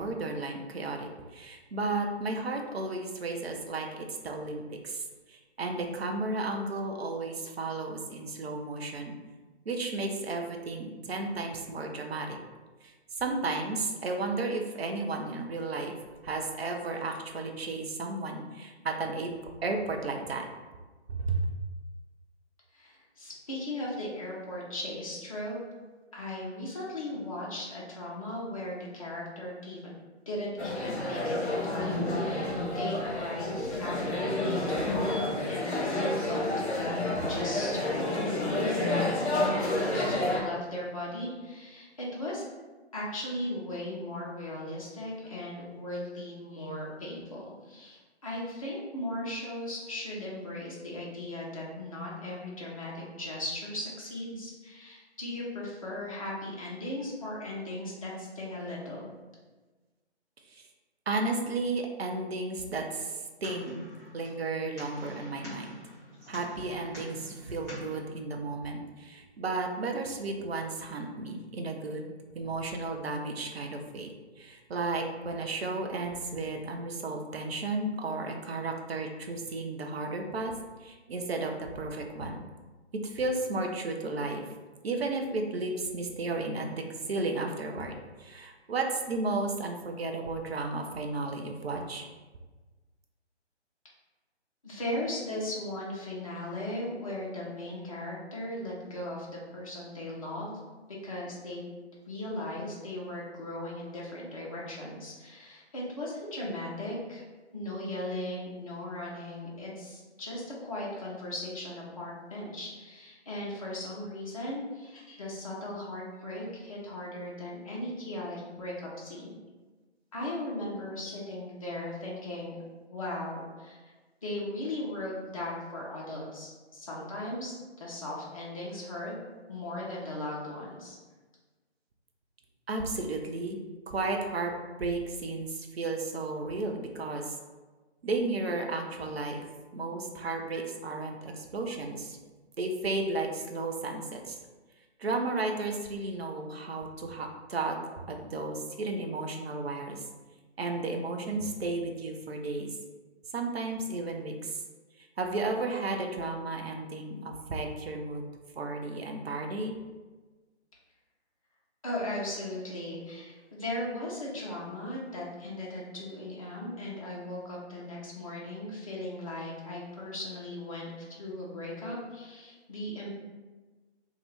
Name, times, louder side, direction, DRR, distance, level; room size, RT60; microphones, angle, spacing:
voice 1, 0.0-9.1 9.7-12.4 12.8-15.9 16.2-20.5 21.1-21.5 60.5-60.7 61.1-63.8 64.1-65.8 66.3-72.1 72.3-74.1 74.4-80.5 80.8-82.4 82.9-84.5 84.8-92.1 132.7-133.6 133.9-134.5 134.8-137.4 138.0-139.4 139.7-142.2 142.6-144.4 145.0-150.1 150.6-152.8 153.3-154.6 155.0-158.2 158.6-159.8, right 3 dB, 60° right, 3 dB, 0.5 m, -33 dB
voice 2, 22.7-25.6 26.1-29.8 30.3-42.4 42.9-59.1 94.6-100.5 101.0-101.7 102.1-107.2 107.5-119.3 120.1-122.6 122.9-123.9 124.2-129.1 129.5-131.0 161.8-173.1, left 1 dB, 30° left, -5 dB, 0.6 m, -37 dB
sound 1, 30.6-40.4, left 1 dB, 70° left, 0.8 m, -30 dB
sound 2, 63.0-68.0, equal, 15° right, 0.8 m, -46 dB
2.6 x 2.4 x 3.4 m, 1.3 s
figure-of-eight pair, 145°, 34 cm